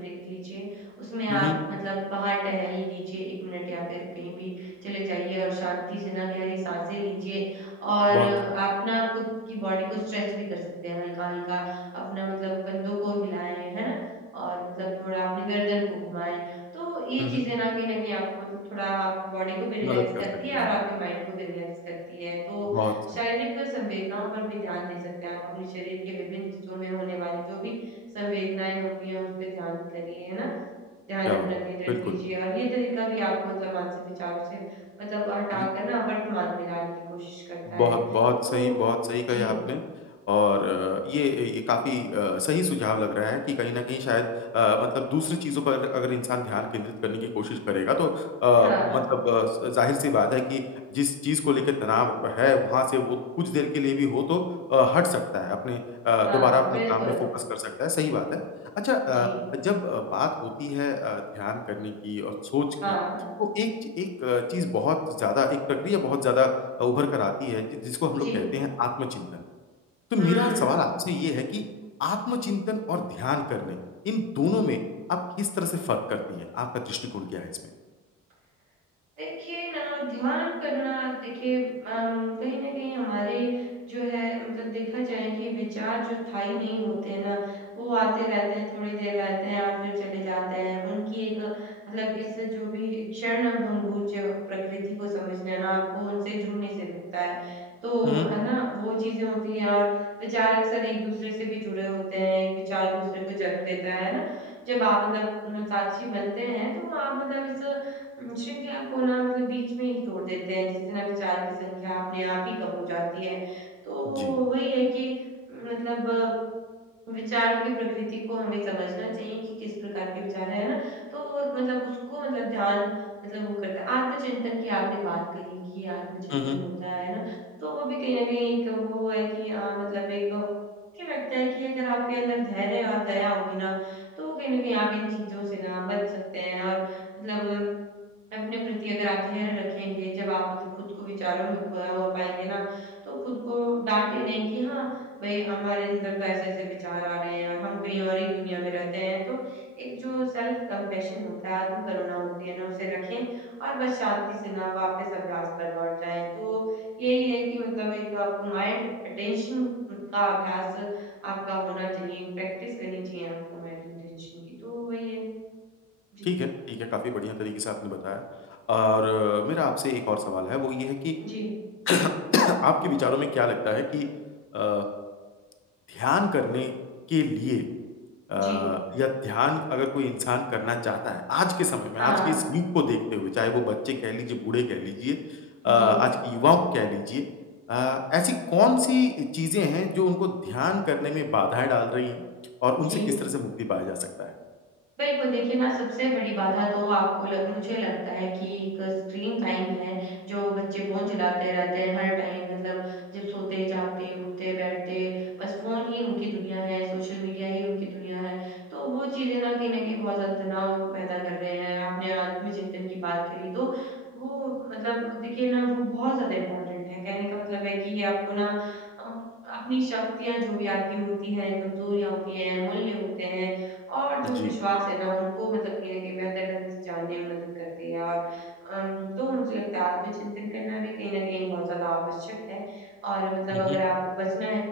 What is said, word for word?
लिख लीजिए, उसमें हुँ, आप हुँ। मतलब बाहर टहल लीजिए एक मिनट या फिर कहीं भी चले जाइए और शांति से ना गहरी साँसें लीजिए और बहुत बढ़िया। आप ना खुद की बॉडी को स्ट्रेच भी कर सकते हैं हल्का-हल्का, अपना मतलब कंधों को हिलाएँ, है ना? और मतलब थोड़ा अपनी गर्दन को घुमाएँ। तो ये हुँ, हुँ। चीज़ें ना कहीं न कहीं आपको मतलब थोड़ा आपकी बॉडी को भी मदद रिलैक्स कर करती है सकती और हैं। आपके माइंड को भी रिलैक्स करती है। तो बहुत सही। शारीरिक संवेदनाओं पर भी ध्यान दे सकते हैं आप, अपने शरीर के विभिन्न हिस्सों में होने वाली जो भी संवेदनाएँ होती हैं, उस पे ध्यान करिए, है ना? ध्यान क्या अपना बात! केंद्रित बिल्कुल। कीजिए और ये तरीका भी आपको मतलब मानसिक विचारों से मतलब हुँ, हुँ। हटाकर ना वर्तमान में लाने की कोशिश करता है। बहुत, बहुत सही, तो बहुत सही कहा जी। आपने और अ, ये ये काफ़ी अ, सही सुझाव लग रहा है कि कहीं न कहीं शायद अ, मतलब दूसरी चीज़ों पर अगर इंसान ध्यान केंद्रित करने की कोशिश करेगा तो अ, हाँ, मतलब अ, स ज़ाहिर-सी बात है कि जिस चीज़ को लेके तनाव है, वहाँ से वो कुछ देर के लिए भी हो तो अ, हट सकता है, अपने अ, दोबारा हाँ, अपने काम में बिल्कुल। फ़ोकस कर सकता है, सही बात है। अच्छा अ, जी। जब अ, बात होती है अ, ध्यान करने की और सोच की, हाँ, तो एक च एक अ, चीज़ बहुत ज़्यादा एक प्रक्रिया बहुत ज़्यादा उभर कर आती है जि जिसको हम लोग जी। कहते हैं आत्मचिंतन। तो मेरा हुँ। सवाल आपसे ये है कि आत्मचिंतन और ध्यान करने, इन दोनों में आप किस तरह से फ़र्क करती हैं? आपका दृष्टिकोण क्या है इसमें? देखिए ना, ध्यान करना देखिए अम, कहीं न कहीं हमारे जो है मतलब देखा जाए कि विचार जो स्थायी नहीं होते हैं ना, वो आते रहते हैं, थोड़ी देर रहते हैं और फिर चले जाते हैं। उनकी एक मतलब इस जो भी क्षण भंगुर जो प्रकृति को समझना ना आपको उनसे जुड़ने से रुकता है। हुँ, तो हुँ। है ना, वो चीज़ें होती हैं और विचार अक्सर एक-दूसरे से भी जुड़े होते हैं, एक विचार दूसरे को जन्म देता है ना? जब आप मतलब उम, साक्षी बनते हैं, तो आप मतलब इस उम, श्रृंखला को ना मतलब बीच में ही तोड़ देते हैं, जिससे ना विचार की संख्या अपने आप ही कम हो जाती है। तो जी। वही है कि मतलब विचारों की प्रकृति को हमें समझना चाहिए कि किस प्रकार के विचार हैं, है ना? तो मतलब उसको मतलब ध्यान मतलब वो करता है। आत्मचिंतन की आपने बात करी कि ये हुँ, हुँ। आत्मचिंतन होता है ना? तो वो भी कहीं न कहीं एक वो है कि अ, मतलब एक मुझे लगता है कि अगर आपके अंदर धैर्य और दया होगी ना, तो कहीं न कहीं आप इन चीज़ों से ना बच सकते हैं और मतलब अपने प्रति अगर आप धैर्य रखेंगे, जब आप मतलब खुद को विचारों में खोया हुआ पाएँगे ना, तो खुद को डाँटे नहीं कि हाँ, भई हमारे अंदर तो ऐसे-ऐसे विचार आ रहे हैं और हम कहीं और ही दुनिया में रहते हैं। तो एक जो सेल्फ कंपैशन होता है, आत्म करुणा होती है ना, उसे रखें और बस शांति से ना वापस अभ्यास पर लौट जाएँ। तो यही है कि मतलब एक आपको माइंड अटेंशन का अभ्यास आपका होना चाहिए, प्रैक्टिस करनी चाहिए आपको माइंड अटेंशन की। तो वही है। जी। ठीक है, ठीक है, काफ़ी बढ़िया तरीके से आपने बताया और अ, मेरा आपसे एक और सवाल है, वो ये है कि जी। आपके विचारों में क्या लगता है कि अ, ध्यान करने के लिए अ, जी। या ध्यान अगर कोई इंसान करना चाहता है, आज के समय में, आज के इस हाँ। युग को देखते हुए, चाहे वो बच्चे कह लीजिए, बूढ़े कह लीजिए अ, जी। आज के युवाओं को कह लीजिए अ, ऐसी कौन-सी चीज़ें हैं जो उनको ध्यान करने में बाधाएँ डाल रही हैं और उनसे जी। किस तरह से मुक्ति पाया जा सकता है? बिल्कुल, देखिए ना सबसे बड़ी बाधा तो आपको ल मुझे लगता है कि एक स्क्रीन टाइम है, जो बच्चे फ़ोन चलाते रहते हैं हर टाइम मतलब जब सोते, जागते, उठते, बैठते, बस फ़ोन ही उनकी दुनिया है, सोशल मीडिया ही उनकी दुनिया है। तो वो चीज़ें ना कहीं न कहीं बहुत ज़्यादा तनाव पैदा कर रहे हैं। आपने आत्मचिंतन की बात करी तो वो मतलब देखिए ना वो बहुत ज़्यादा इम्पोर्टेंट है। कहने का मतलब है कि ये आपको ना अम, अपनी शक्तियाँ जो भी आपकी होती हैं, कमज़ोरियाँ होती हैं, मूल्य होते हैं और जो जी। विश्वास है ना उनको मतलब कहीं न कहीं बेहतर ढंग से जानने में मदद करती है और अम, तो मुझे लगता है आत्मचिंतन करना भी कहीं न कहीं बहुत ज़्यादा आवश्यक है और मतलब हुँ, हुँ। अगर आपको बचना है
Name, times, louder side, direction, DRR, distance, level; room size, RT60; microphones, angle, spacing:
voice 1, 0.0-22.7 23.2-30.5 31.1-38.0 38.5-38.8 39.2-39.6 48.5-49.0 56.2-57.2 59.1-59.4 62.8-63.2 68.2-68.4 70.2-70.9 79.2-115.1 115.5-116.4 117.1-127.3 127.6-130.5 130.9-136.0 136.3-137.7 138.3-158.9 159.2-165.2 166.1-166.2 171.2-171.5 178.3-178.7 182.0-182.3 185.6-186.0 192.9-193.2 195.0-234.6, right 1 dB, 85° right, -7 dB, 1.4 m, -29 dB
voice 2, 19.8-20.2 20.5-20.7 22.7-22.9 31.3-31.5 31.9-32.1 35.5-35.7 37.7-39.8 40.3-50.6 50.9-54.4 54.7-55.8 56.0-58.4 58.8-63.0 63.4-66.5 66.8-69.4 70.1-71.6 72.0-73.8 74.0-74.8 75.1-77.5 98.0-98.3 114.1-114.3 126.3-126.6 166.2-168.2 168.7-171.2 171.9-174.1 174.5-174.9 175.9-176.7 177.1-177.6 178.3-187.2 187.7-192.2 192.6-194.3 224.4-224.5 233.5-233.8, left 5 dB, 35° left, 6 dB, 0.4 m, -25 dB
5.4 x 2.9 x 3.1 m, 1.3 s
hypercardioid pair, 50°, 38 cm